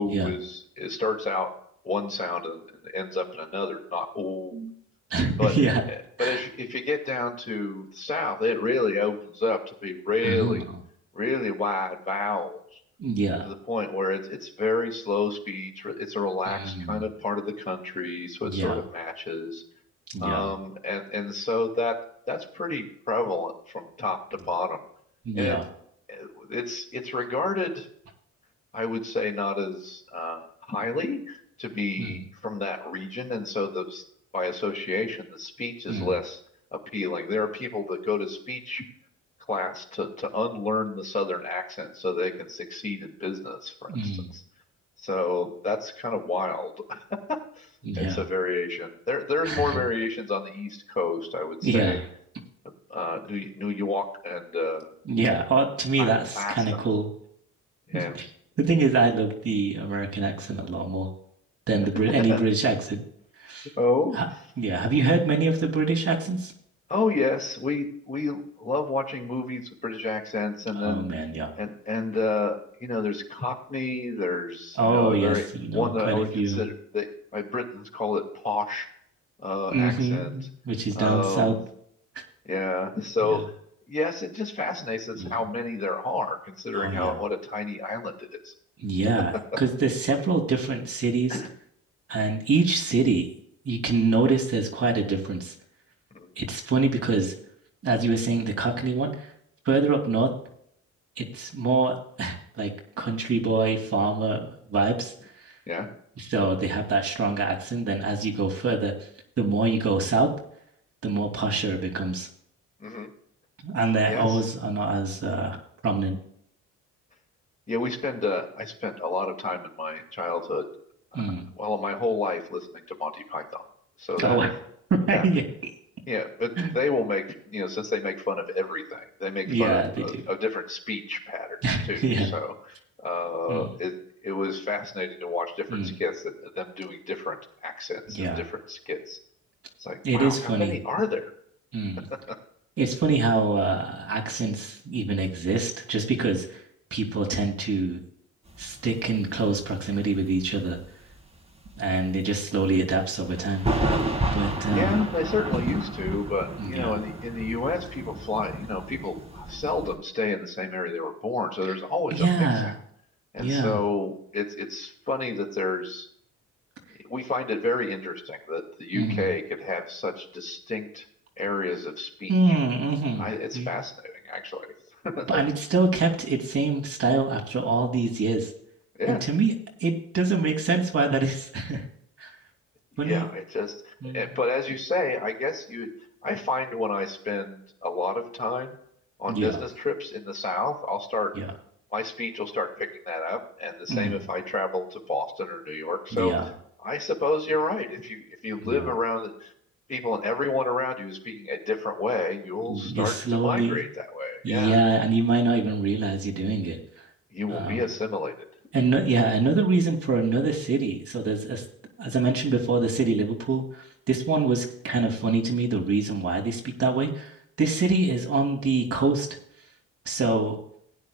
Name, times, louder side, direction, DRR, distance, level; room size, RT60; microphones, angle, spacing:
voice 1, 0.0-1.5 1.8-4.5 5.4-5.7 6.2-10.6 11.1-12.8 13.4-19.6 20.2-22.0 22.3-24.2 24.5-24.8 25.3-25.6 26.1-27.9 28.7-34.0 34.3-36.4 36.9-38.8 39.5-44.4 45.0-47.0 47.6-47.7 48.0-52.0 52.9-54.9 56.0-56.1 56.3-56.6 57.9-58.2 62.3-62.4 63.8-64.2 66.9-71.1 71.6-75.5 75.7-77.1 77.3-78.9 79.4-80.4 81.0-81.6 82.5-83.4 83.9-88.5 91.3-91.5 96.1-96.3 105.7-105.9 112.8-113.1 114.0-114.4 117.7-120.7 121.1-121.2 121.6-122.7 123.0-123.6 124.0-124.4 125.1-125.2 126.1-131.6 131.9-132.5 133.0-134.0 134.2-137.4 137.6-139.2 139.8-141.3 142.3-142.4 154.7-162.3 163.3-166.1 167.1-171.0 171.4-172.6 173.2-174.7 175.0-175.4 179.0-179.2 183.0-185.9 186.2-188.7 189.2-191.3 191.9-196.3 196.8-199.5 199.9-203.1 203.4-204.8 207.3-208.3, left 3 dB, 25° left, 2 dB, 2.4 m, -30 dB
voice 2, 5.1-5.8 6.2-6.4 10.2-10.6 13.0-13.5 16.5-17.0 18.4-18.8 20.1-20.5 25.2-25.6 32.0-32.2 35.9-36.1 43.9-44.3 47.8-48.2 49.4-49.8 51.6-52.0 55.1-57.1 57.9-58.3 58.6-61.1 61.7-63.0 63.4-63.7 64.1-64.2 64.6-66.5 70.8-71.5 74.8-76.6 79.7-81.5 85.2-85.4 86.7-87.2 88.8-91.4 92.1-93.3 93.6-95.5 96.4-97.3 97.8-99.3 99.6-100.3 101.2-102.7 103.0-105.1 105.4-105.5 106.2-109.1 109.4-110.3 111.0-112.3 113.6-115.6 115.8-116.2 121.1-121.5 124.2-124.5 124.9-125.4 126.6-126.7 129.5-130.0 131.6-132.3 133.5-133.7 135.7-135.9 138.1-138.4 140.0-140.7 141.7-142.1 142.8-146.6 146.9-148.0 148.6-150.8 151.8-153.6 154.3-155.0 156.6-157.0 161.7-161.8 162.1-162.7 163.4-163.8 168.9-169.3 172.3-173.3 173.5-173.7 175.3-178.5 179.1-179.5 179.8-181.8 182.2-182.3 183.0-183.3 184.0-184.3 189.3-189.6 191.3-191.5 193.9-194.2 196.1-196.5 198.6-198.8 202.7-203.8 204.4-206.8 207.5-207.8 208.7-211.6 212.0-219.3 220.1-220.6, right 3 dB, 50° right, 1 dB, 3.0 m, -25 dB
sound 1, 148.5-150.2 150.4-150.9 151.1-151.2 151.6-151.7 153.2-160.0, right 1 dB, 20° right, 2.3 m, -30 dB
19.0 x 9.4 x 2.4 m, 0.65 s
cardioid pair, 90°, 30 cm